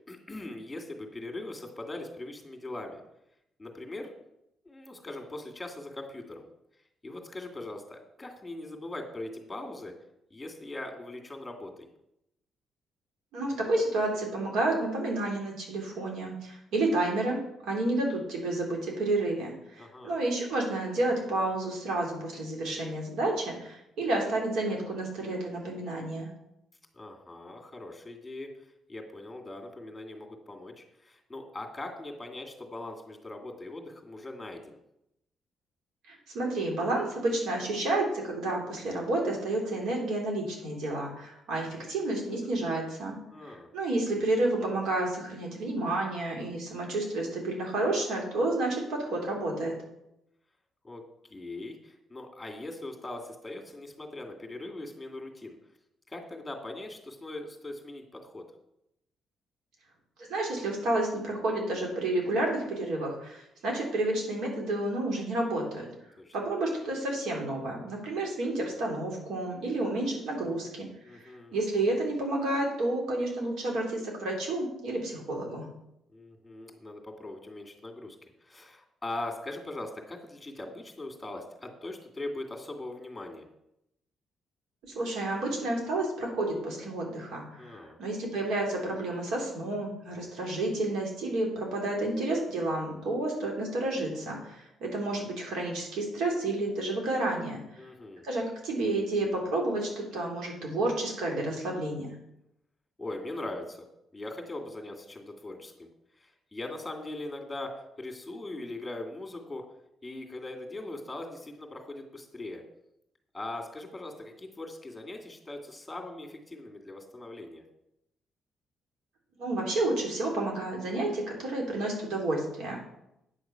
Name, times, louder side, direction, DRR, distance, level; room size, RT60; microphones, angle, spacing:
voice 1, 0.1-3.0 3.6-4.1 4.6-6.5 7.0-9.9 10.3-11.9 19.8-20.2 27.0-28.5 28.9-34.8 43.3-43.7 50.8-51.0 51.3-55.6 56.1-58.4 66.2-66.3 71.1-71.6 76.1-78.2 78.4-83.5 87.6-88.0 97.8-98.2 103.0-103.9 104.1-105.9 106.2-107.7 108.0-109.6 110.0-112.6 113.3-117.6, left 2 dB, 15° left, 2 dB, 2.4 m, -40 dB
voice 2, 13.3-26.3 36.1-43.2 43.4-49.7 60.2-65.9 66.3-71.2 71.5-75.7 84.9-97.6 98.2-102.1 119.4-122.8, right 2 dB, 80° right, 0 dB, 3.4 m, -30 dB
9.4 x 6.5 x 5.9 m, 0.82 s
cardioid pair, 90°, 0 cm